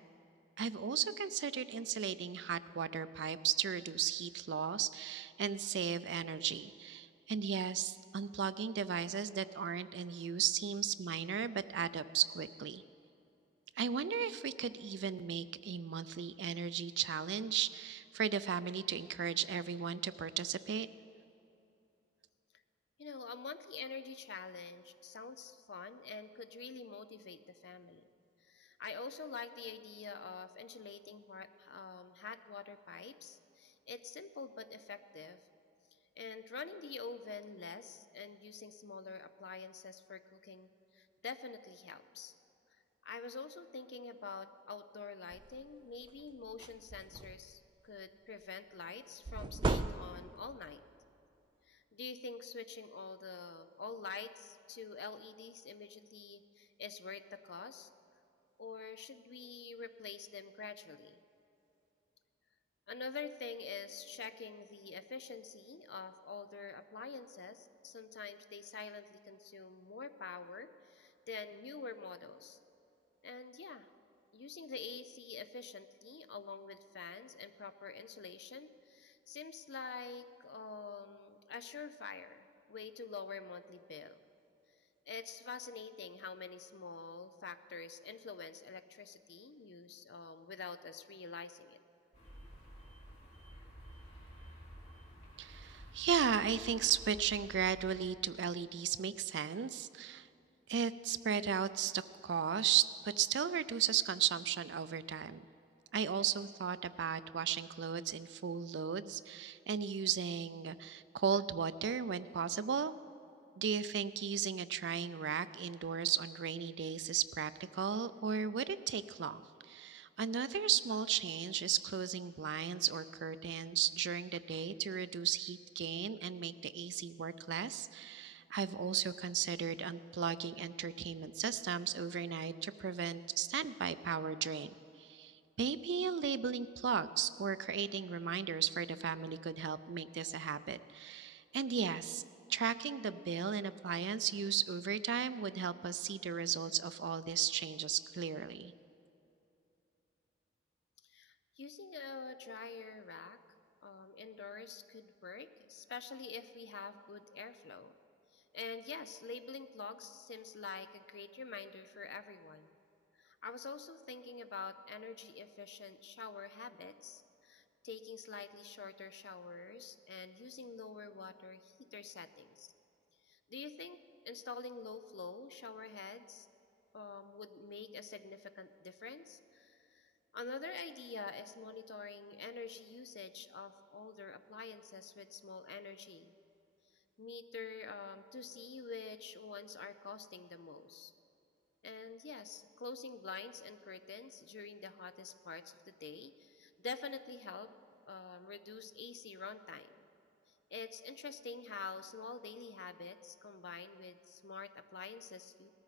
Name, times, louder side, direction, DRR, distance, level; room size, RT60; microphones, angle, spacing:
voice 1, 0.6-12.8 13.8-20.9 95.4-100.3 100.7-105.5 105.9-112.9 113.6-119.4 119.7-134.7 135.0-135.3 135.6-142.2 142.5-148.7, right 8 dB, 85° right, 15 dB, 0.4 m, -35 dB
voice 2, 23.0-28.0 28.4-35.4 36.2-42.3 43.0-50.8 51.7-57.9 58.6-61.2 62.9-72.6 73.2-73.9 74.3-84.2 85.1-91.8 151.0-153.4 153.8-157.9 158.3-162.7 163.2-172.7 173.3-176.5 176.9-186.3 187.2-191.1 191.8-197.7 198.1-200.1 200.7-205.7, left 5 dB, 70° left, 12 dB, 0.6 m, -47 dB
sound 1, 45.3-45.6 46.0-46.2 46.5-47.6 49.2-50.5, right 3 dB, 25° right, 0.4 m, -37 dB
sound 2, 92.1-98.0, equal, 40° left, 2.9 m, -53 dB
19.0 x 13.5 x 4.1 m, 2.8 s
head